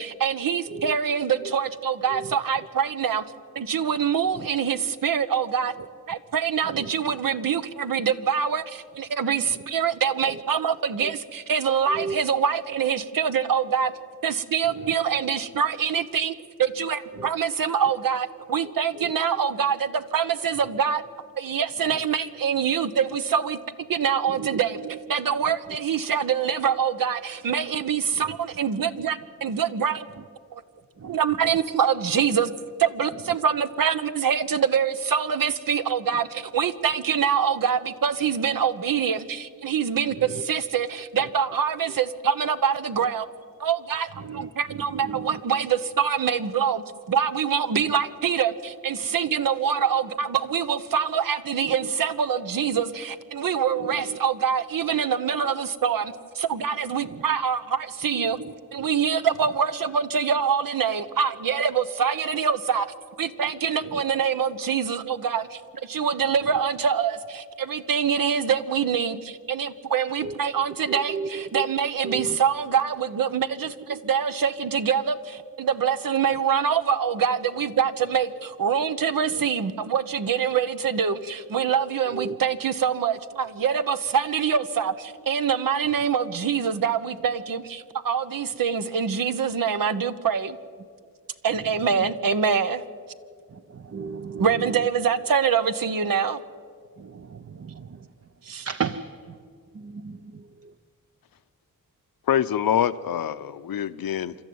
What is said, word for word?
and he's carrying the torch, oh God. So I pray now that you would move in his spirit, oh God. I pray now that you would rebuke every devourer and every spirit that may come up against his life, his wife, and his children, oh God, to steal, kill, and destroy anything that you have promised him, oh God. We thank you now, oh God, that the promises of God are yes and amen in you. That we so we thank you now on today that the word that he shall deliver, oh God, may it be sown in good ground, in good ground. In the mighty name of Jesus, to bless him from the crown of his head to the very sole of his feet, oh God. We thank you now, oh God, because he's been obedient and he's been consistent, that the harvest is coming up out of the ground. Oh God, I don't care no matter what way the storm may blow. God, we won't be like Peter and sink in the water, oh God, but we will follow after the example of Jesus and we will rest, oh God, even in the middle of the storm. So God, as we cry our hearts to you and we yield up our worship unto your holy name, we thank you now in the name of Jesus, oh God, that you would deliver unto us everything it is that we need. And if, when we pray on today, that may it be sown, God, with good measures, pressed down, shaken together, and the blessings may run over, oh God, that we've got to make room to receive of what you're getting ready to do. We love you and we thank you so much. In the mighty name of Jesus, God, we thank you for all these things. In Jesus' name, I do pray. And amen. Amen. Reverend Davis, I turn it over to you now. Praise the Lord. Uh, we again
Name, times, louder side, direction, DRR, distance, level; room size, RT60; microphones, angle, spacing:
voice 1, 0.0-3.2 3.5-5.7 6.1-13.9 14.2-21.0 21.4-23.6 23.9-30.0 30.5-30.6 31.0-32.5 32.8-43.3 43.6-58.4 58.7-62.9 63.2-90.6 91.4-92.8 94.4-96.4 98.4-98.7, right 7 dB, 70° right, 11 dB, 1.2 m, -25 dB
voice 2, 44.9-45.4 51.6-51.7 52.7-52.8 53.8-54.2 57.0-57.2 58.2-58.5 58.8-58.9 63.8-64.0 70.2-70.3 71.1-71.6 72.0-72.4 73.9-74.0 79.2-79.4 82.1-82.4 93.7-94.5 97.0-97.9 98.7-99.0 99.7-100.4, right 5 dB, 45° right, 10 dB, 0.8 m, -34 dB
voice 3, 102.3-104.3, left 10 dB, 75° left, 14 dB, 0.8 m, -25 dB
27.5 x 13.5 x 9.5 m, 2.1 s
wide cardioid pair, 100°, 35 cm